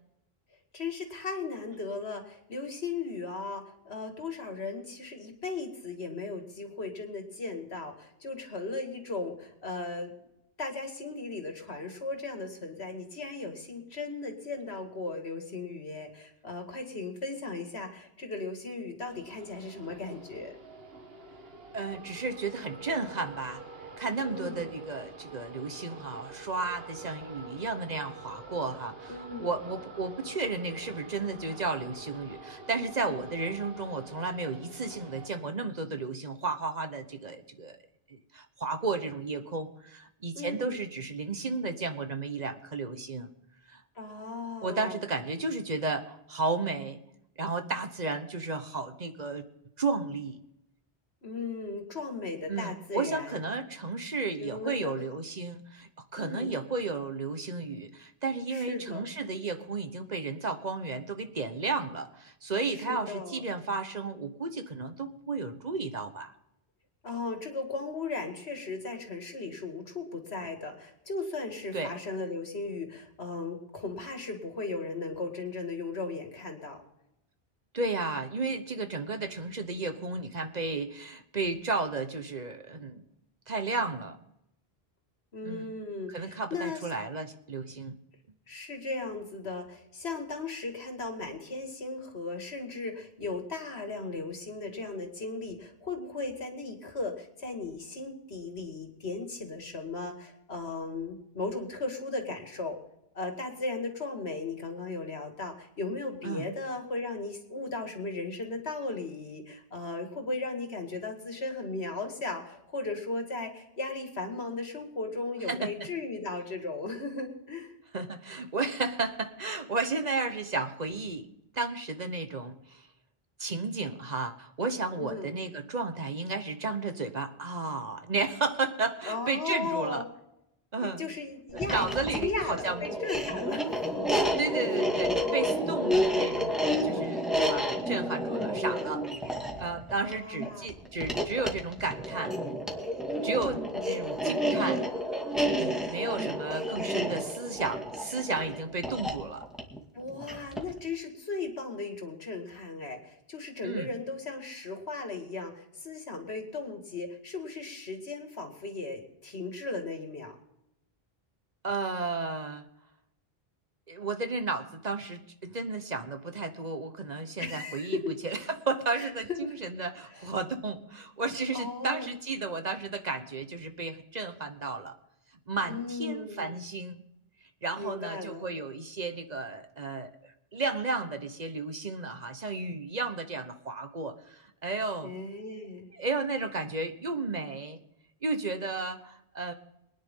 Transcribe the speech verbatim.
真是太难得了，流星雨啊，呃，多少人其实一辈子也没有机会真的见到，就成了一种呃大家心底里的传说这样的存在。你竟然有幸真的见到过流星雨耶，呃，快请分享一下这个流星雨到底看起来是什么感觉？呃，只是觉得很震撼吧。看那么多的这个这个流星哈，唰的像雨一样的那样划过哈，我我不我不确认那个是不是真的就叫流星雨，但是在我的人生中，我从来没有一次性的见过那么多的流星哗哗哗的这个这个呃划过这种夜空，以前都是嗯，只是零星的见过这么一两颗流星，我当时的哦，感觉就是觉得好美，然后大自然就是好那个壮丽。嗯，壮美的大嗯，我想可自然，能城市也会有嗯，流星，可能也嗯，会有流星雨，但是因为是的，城市的夜空已经被人造光源都给点亮了，所以它是要是即的。便发生，我估计可能都不会有人注意到吧。哦，这个光污染确实在城市里是无处不在的，就算是发对，生了流星雨，嗯，恐怕是不会有人能够真正的用肉眼看到。对呀，因为这个整个的城市的夜空，你看被被照的就是嗯太亮了，嗯，嗯，可能看不太那出来了流星。是这样子的，像当时看到满天星河，甚至有大量流星的这样的经历，会不会在那一刻，在你心底里点起了什么，嗯，某种特殊的感受？呃，大自然的壮美，你刚刚有聊到，有没有别嗯。的会让你悟到什么人生的道理？呃，会不会让你感觉到自身很渺小，或者说在压力繁忙的生活中有被治愈到这种？我我现在要是想回忆当时的那种情景哈，我想我的那嗯。个状态应该是张着嘴巴啊那样被镇住了，哦，你就嗯，是讶异、脑子惊里好讶的，被像震撼了。对对对对，被 stun 的那种的，就是啊震撼住了，傻了，呃，当时只记只只有这种感叹，只有那种惊叹，没有什么更深的思想，思想已经被冻住了。哇，那真是最棒的一种震撼哎，就是整个人嗯，都像石化了一样，思想被冻结，是不是时间仿佛也停滞了那一秒？呃，我的这脑子当时真的想的不太多，我可能现在回忆不起来我当时的精神的活动，我只是当时哦，记得我当时的感觉就是被震撼到了，满天繁嗯，星，然后明呢，就会白了，有一些这个呃亮亮的这些流星呢，哈，像雨一样的这样的划过，哎呦，哎，哎呦，那种感觉又美又觉得呃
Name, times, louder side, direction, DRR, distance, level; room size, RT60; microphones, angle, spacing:
voice 1, 0.7-10.1 10.6-20.5 24.2-24.7 29.1-29.5 33.0-33.2 40.3-40.8 44.0-45.0 51.2-53.4 54.4-55.0 56.2-56.5 58.5-59.1 62.7-63.4 67.0-76.8 85.3-86.8 88.5-102.8 103.1-117.7 125.0-125.3 129.1-130.0 130.8-133.9 140.0-140.7 143.2-143.9 149.9-160.4 167.4-168.1 168.9-169.5 171.5-172.1 175.6-176.5 177.8-178.5 185.0-185.9, left 3 dB, 90° left, 4 dB, 2.5 m, -36 dB
sound 1, 19.0-35.3, right 4 dB, 70° right, 1.6 m, -46 dB
voice 2, 21.7-23.6 24.0-37.8 38.1-43.3 43.7-43.8 44.6-47.0 47.4-49.4 49.8-50.4 52.5-66.3 71.7-71.9 77.7-83.0 83.5-84.2 85.4-85.7 86.1-88.0 106.2-106.5 115.5-115.9 117.9-121.3 121.5-122.8 123.4-130.0 130.7-131.1 131.5-132.8 134.4-136.5 136.8-139.0 139.6-142.4 143.2-144.8 145.6-149.4 153.6-153.9 161.6-162.7 163.9-168.0 168.2-168.4 168.7-175.0 175.5-177.0 177.6-185.1 185.9-187.8 188.2-189.5, right 3 dB, 45° right, 8 dB, 1.2 m, -33 dB
sound 2, 131.5-150.8, equal, ahead, 2.0 m, -30 dB
23.5 x 10.0 x 3.7 m, 0.82 s
omnidirectional pair, 1.0 m